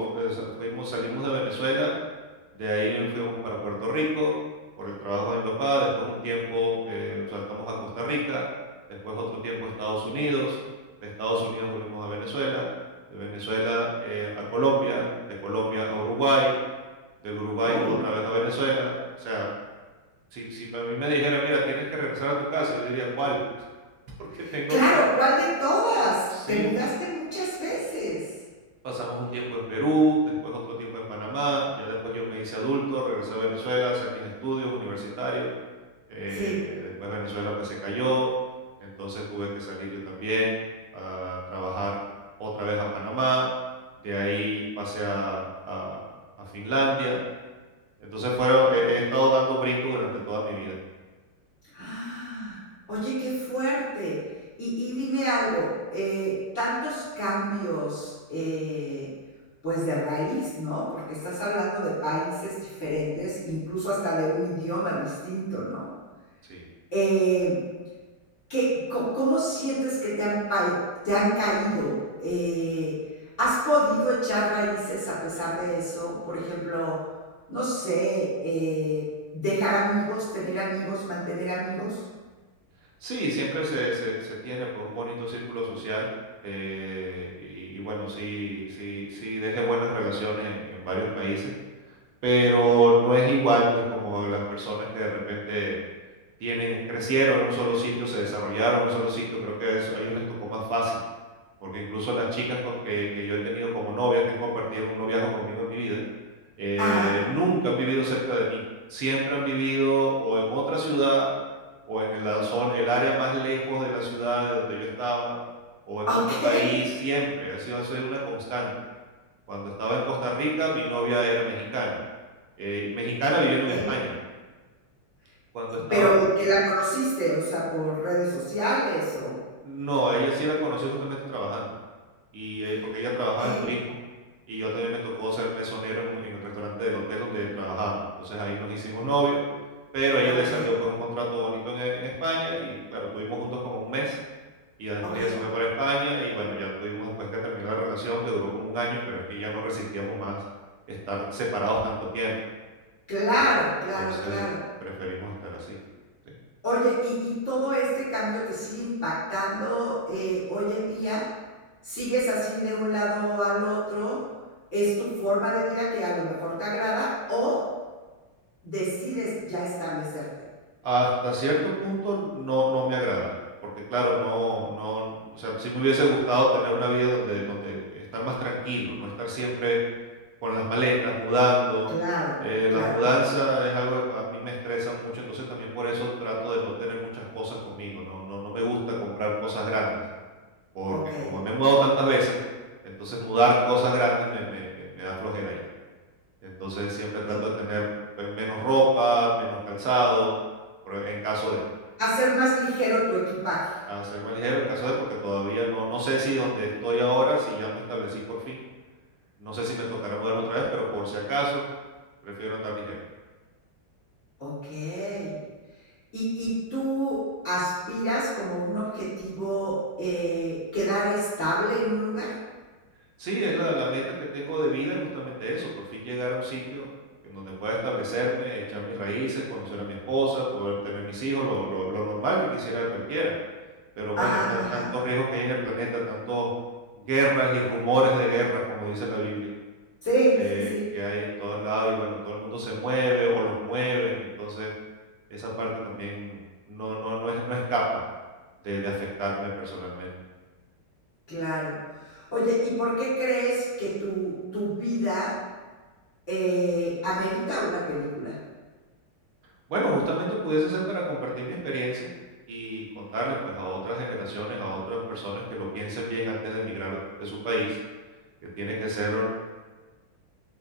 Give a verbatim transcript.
Fuimos, salimos de Venezuela, de ahí fuimos para Puerto Rico por el trabajo de mi papá, después un tiempo eh, saltamos a Costa Rica, después otro tiempo a Estados Unidos, de Estados Unidos volvimos a Venezuela, de Venezuela eh, a Colombia, de Colombia a Uruguay, del Uruguay otra vez a Venezuela. O sea, si, si a mí me dijera, mira, tienes que regresar a tu casa, yo diría, ¿cuál? Porque tengo... Claro, ¿cuál de todas? Sí. Te mudaste muchas veces. Pasamos un tiempo en Perú, después otro tiempo en Panamá, ya después yo me hice adulto, regresé a Venezuela, saqué estudios universitarios, eh, sí. Después Venezuela pues se cayó, entonces tuve que salir yo también a trabajar otra vez a Panamá, de ahí pasé a, a, a Finlandia, entonces fueron, he, he estado dando brincos durante toda mi vida. Ah, oye, qué fuerte. Y, y dime algo, eh, tantos cambios, eh, pues de raíz, ¿no? Porque estás hablando de países diferentes, incluso hasta de un idioma distinto, ¿no? Sí. Eh, ¿qué, cómo, ¿Cómo sientes que te han, te han caído? Eh, ¿Has podido echar raíces a pesar de eso? Por ejemplo, no sé, eh, dejar amigos, tener amigos, mantener amigos. Sí, siempre se, se, se tiene por un bonito círculo social eh, y, y bueno, sí, sí, sí dejé buenas relaciones en, en varios países, pero no es igual pues, como las personas que de repente tienen, crecieron en un solo sitio, se desarrollaron en un solo sitio. Creo que eso a ellos les tocó más fácil, porque incluso las chicas con que, que yo he tenido como novias, que han compartido un noviazgo conmigo en mi vida, eh, nunca han vivido cerca de mí, siempre han vivido o en otra ciudad, o en la zona, el área más lejos de la ciudad de donde yo estaba, o en otro okay. país, siempre, ha sido, ha sido una constante. Cuando estaba en Costa Rica, mi novia era mexicana, eh, mexicana viviendo en España. Cuando estaba... ¿Pero porque la conociste? O sea, ¿por redes sociales? O... No, ella sí la conocí justamente trabajando, y, eh, porque ella trabajaba en turismo, y yo también me tocó ser mesonero en, en el restaurante del hotel donde trabajaba, entonces ahí nos hicimos novios. Pero a ella le salió con un contrato bonito en, en España y claro, estuvimos juntos como un mes y además ella se fue para España y bueno, ya tuvimos después que terminar la relación que duró como un año, pero es que ya no resistíamos más estar separados tanto tiempo. Claro, claro, Entonces, claro. Preferimos estar así. Sí. Oye, ¿y, y todo este cambio te sigue impactando eh, hoy en día? ¿Sigues así de un lado al otro? ¿Es tu forma de vida que a lo mejor te agrada o decides ya establecerte? Hasta cierto punto no, no me agrada, porque claro, no, no, o sea, sí me hubiese gustado tener una vida donde, donde estar más tranquilo, no estar siempre con las maletas, mudando. Claro, eh, la claro. mudanza es algo que a mí me estresa mucho, entonces también por eso trato de no tener muchas cosas conmigo, no, no, no me gusta comprar cosas grandes, porque okay. como me he mudado tantas veces, entonces mudar cosas grandes me, me, me da flojera ahí. Entonces siempre trato de tener menos ropa, menos calzado, pero en caso de... Hacer más ligero tu equipaje. Hacer más ligero en caso de, porque todavía no, no sé si donde estoy ahora, si ya me establecí por fin, no sé si me tocará mudar otra vez, pero por si acaso, prefiero andar ligero. Ok. ¿Y, y tú aspiras como un objetivo eh, quedar estable en un lugar? Sí, es la, la meta que tengo de vida, justamente eso, por fin llegar a un sitio en donde pueda establecerme, echar mis raíces, conocer a mi esposa, poder tener mis hijos, lo, lo, lo normal que quisiera cualquiera. Pero bueno, ah. tantos riesgos que hay en el planeta, tantas guerras y rumores de guerra, como dice la Biblia, sí, eh, sí. que hay en todos lados, y bueno, todo el mundo se mueve o los mueven, entonces esa parte también no, no, no, es, no escapa de, de afectarme personalmente. Claro. Oye, ¿y por qué crees que tu, tu vida eh, amerita una película? Bueno, justamente pudiese ser para compartir mi experiencia y contarle pues, a otras generaciones, a otras personas que lo piensen bien antes de emigrar de su país, que tiene que ser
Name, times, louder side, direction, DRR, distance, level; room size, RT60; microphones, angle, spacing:
voice 1, 0.0-1.9 2.6-4.3 4.8-8.5 9.0-10.6 11.0-12.7 13.1-15.1 15.4-16.6 17.2-19.5 20.3-23.4 24.5-25.0 26.5-26.7 28.8-35.5 36.1-38.3 38.8-40.6 40.9-42.0 42.4-43.5 44.0-46.0 46.5-47.2 48.0-50.7 66.5-66.7 83.0-86.1 86.4-91.5 92.2-95.8 96.4-101.0 101.6-106.0 106.6-108.6 108.9-111.3 111.9-115.4 115.9-118.7 119.5-122.0 122.6-124.1 125.5-126.1 129.6-131.7 132.3-134.0 134.5-139.4 139.9-144.2 144.8-150.4 150.9-152.4 153.9-154.4 154.8-155.8 156.3-156.4 170.8-173.3 173.9-179.8 180.4-181.9 182.4-190.0 190.7-192.4 192.8-195.7 196.4-197.8 198.2-200.3 200.8-201.6 203.9-208.6 209.4-211.7 212.2-212.9 223.2-226.9 227.2-233.3 234.0-236.5 237.1-239.5 240.4-244.7 245.3-246.4 246.7-248.0 248.6-250.1 259.7-262.1 262.5-267.8 268.6-269.2, right 1 dB, 80° right, -3 dB, 1.6 m, -27 dB
voice 2, 17.6-18.0 24.4-28.2 36.3-36.6 51.7-52.6 52.9-54.2 54.6-59.1 59.6-65.9 66.9-67.6 68.5-70.7 71.0-71.9 72.2-72.9 73.4-77.0 77.5-79.0 79.3-82.0 106.8-107.1 116.1-116.8 123.7-123.9 125.9-129.4 133.2-133.7 140.3-140.7 145.0-145.3 153.1-154.6 156.6-161.2 161.8-164.2 164.7-167.6 168.6-170.2 181.9-182.4 182.7-183.0 190.9-191.3 202.0-203.7 214.4-215.4 216.1-217.2 217.4-222.3 234.2-234.9 240.0-240.8 251.3-251.7 252.1-255.3 256.3-258.3, right 1 dB, 45° left, -12 dB, 1.1 m, -27 dB
5.0 x 2.3 x 2.3 m, 1.3 s
omnidirectional pair, 2.4 m